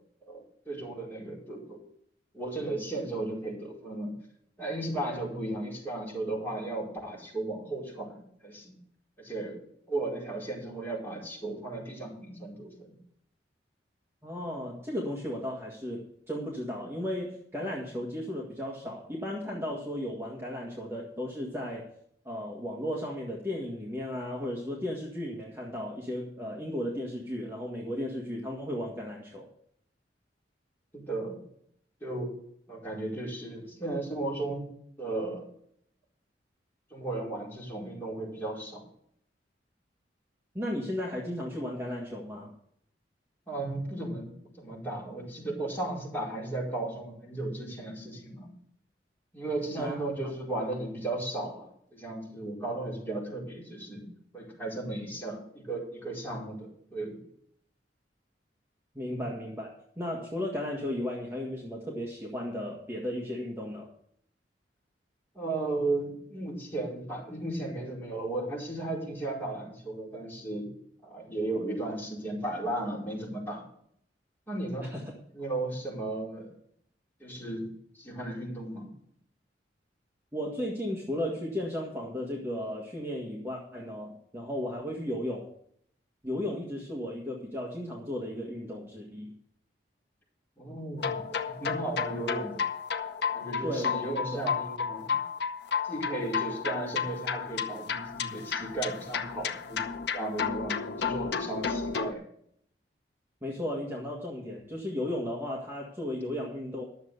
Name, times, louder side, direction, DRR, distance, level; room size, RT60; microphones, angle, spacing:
voice 1, 0.3-1.8 2.3-4.1 4.6-8.7 9.2-9.6 9.9-13.0 30.9-31.4 32.0-32.3 32.7-35.4 36.9-38.8 43.5-44.3 44.6-48.5 49.3-54.1 54.3-57.2 59.1-59.2 65.3-70.7 71.0-73.6 74.5-74.9 75.3-76.5 77.2-78.9 90.6-92.6 93.3-95.2 95.8-99.9 100.1-102.2, right 2 dB, 10° left, -5 dB, 4.9 m, -35 dB
voice 2, 14.2-21.9 22.3-29.5 40.5-42.5 49.8-50.1 59.0-63.9 74.8-75.1 80.3-85.5 86.2-89.3 93.6-93.9 94.3-94.4 103.4-106.8, left 1 dB, 15° right, -3 dB, 1.8 m, -35 dB
sound 1, 91.0-102.1, left 6 dB, 65° left, 0.8 m, -32 dB
11.5 x 7.3 x 6.6 m, 0.67 s
head